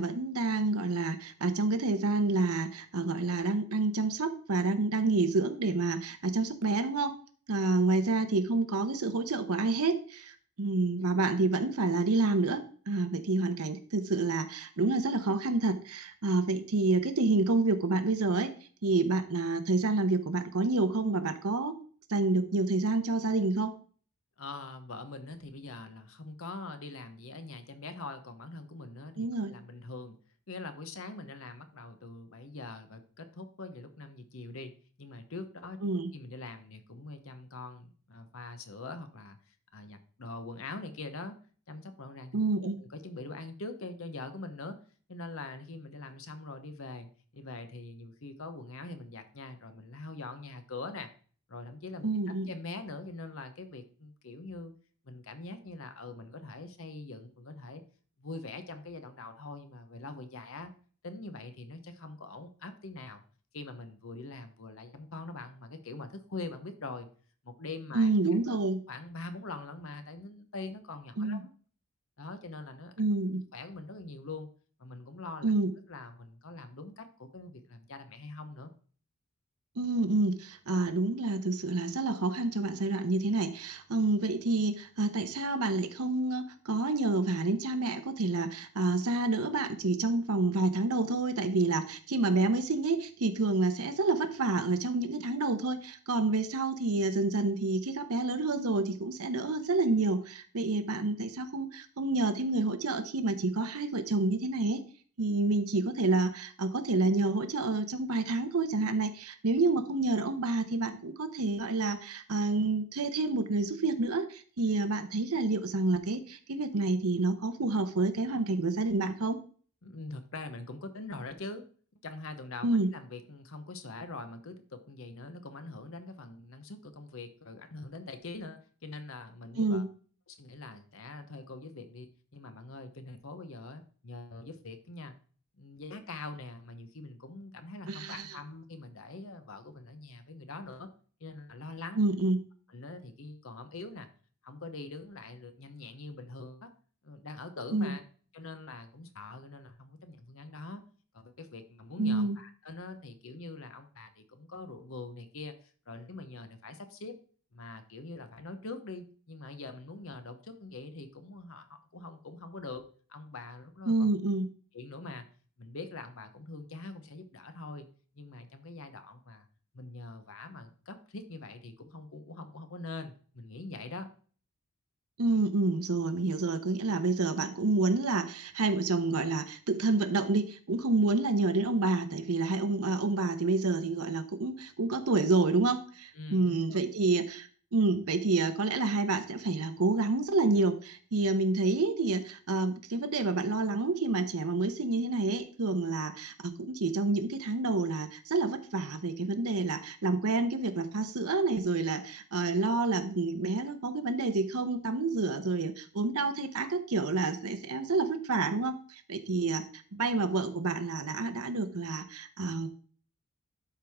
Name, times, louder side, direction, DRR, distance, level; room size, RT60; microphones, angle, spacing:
voice 1, 0.0-7.2 7.5-18.5 18.8-21.7 22.1-23.7 29.2-29.5 35.8-36.1 42.3-42.8 52.0-52.5 67.9-68.8 71.2-71.4 73.0-73.4 75.4-75.7 79.8-104.8 105.2-119.4 122.6-122.9 129.6-129.9 137.9-138.3 142.0-142.4 147.7-147.9 152.0-152.4 163.9-164.5 175.2-212.7, right 3 dB, 85° right, 10 dB, 0.9 m, -28 dB
voice 2, 24.4-30.2 30.5-34.7 35.0-35.8 36.1-41.3 41.7-44.8 45.1-51.1 51.5-54.7 55.0-57.8 58.2-60.7 61.0-63.2 63.5-67.1 67.4-68.6 68.9-71.5 72.2-72.9 73.5-74.5 74.8-75.5 75.9-78.7 119.8-121.6 122.0-129.8 130.3-132.1 132.3-135.1 135.6-140.9 141.2-142.0 142.7-144.1 144.4-146.7 147.0-148.0 148.3-150.8 151.1-157.1 157.5-162.8 163.1-164.1 164.7-165.2 165.6-167.9 168.2-169.5 169.7-174.1 186.1-186.8, left 3 dB, 65° left, 9 dB, 0.9 m, -43 dB
11.5 x 4.7 x 3.5 m, 0.42 s
head